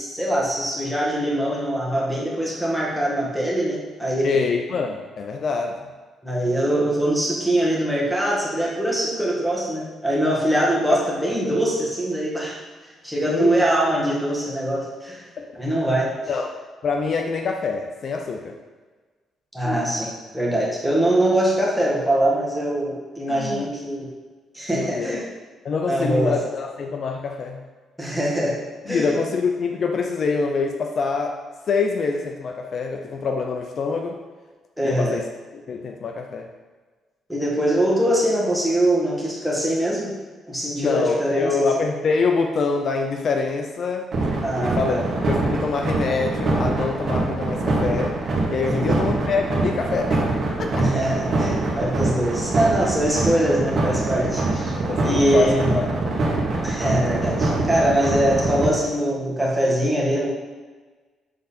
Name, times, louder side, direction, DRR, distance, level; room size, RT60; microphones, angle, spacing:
voice 1, 0.0-4.3 6.2-15.3 15.6-16.1 19.5-24.1 24.5-25.2 25.9-26.4 28.0-28.6 28.9-29.1 34.8-35.2 37.3-40.1 40.5-41.6 44.4-45.0 48.7-49.0 50.7-54.8 55.0-55.8 56.6-60.3, right 1 dB, ahead, -4 dB, 1.8 m, -23 dB
voice 2, 4.2-5.8 10.9-11.0 13.3-13.6 15.4-15.5 16.3-16.5 16.8-18.5 23.3-23.7 24.7-25.2 25.6-27.6 28.9-31.4 31.7-34.2 34.8-35.3 35.7-36.5 40.8-44.1 44.6-45.0 45.3-48.2 48.5-50.3 50.6-50.8 54.9-56.0, left 4 dB, 55° left, 3 dB, 0.6 m, -25 dB
sound 1, 44.1-58.7, right 2 dB, 55° right, 1.7 m, -23 dB
7.7 x 3.9 x 4.2 m, 1.4 s
cardioid pair, 90°, 0 cm